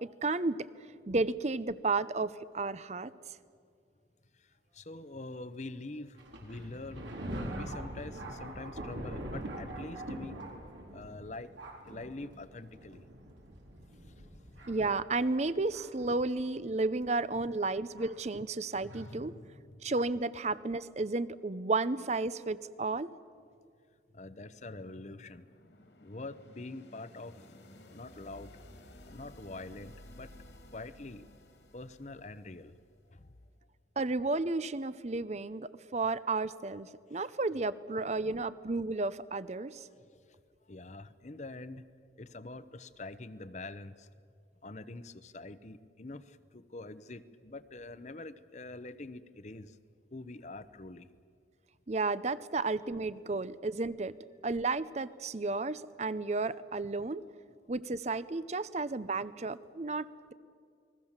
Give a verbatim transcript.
It can't dedicate the path of our hearts. So uh, we leave, we learn, we sometimes sometimes trouble, but at least we uh, like I live authentically. Yeah, and maybe slowly living our own lives will change society too, showing that happiness isn't one size fits all. Uh, that's a revolution, worth being part of, not loud, not violent, but quietly personal and real. A revolution of living for ourselves, not for the appro- uh, you know approval of others. Yeah, in the end, it's about striking the balance, honoring society enough to coexist, but uh, never uh, letting it erase who we are truly. Yeah, that's the ultimate goal, isn't it? A life that's yours and you're alone with society just as a backdrop, not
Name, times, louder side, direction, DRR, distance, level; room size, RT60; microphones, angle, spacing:
voice 1, 0.0-0.7 1.1-3.4 14.7-19.3 19.8-23.1 34.0-39.9 51.9-54.2 54.4-57.2 57.7-60.3, right 3 dB, 35° right, 16 dB, 0.7 m, -33 dB
voice 2, 4.7-10.6 10.9-11.5 11.8-13.1 14.1-14.8 18.8-19.9 24.1-25.5 26.0-27.5 27.9-28.5 29.1-30.3 30.7-31.3 31.7-32.8 33.1-33.4 37.1-37.2 40.1-40.3 40.7-41.8 42.2-44.1 44.6-49.8 50.1-51.1, left 2 dB, 40° left, 14 dB, 0.9 m, -45 dB
Thunder, 6.2-16.1 16.9-17.0 18.0-18.1 18.9-19.1, right 1 dB, 85° right, 4.2 m, -43 dB
sound 1, 24.5-33.2, left 1 dB, 75° left, 3.3 m, -55 dB
29.0 x 21.0 x 7.4 m, 2.2 s
head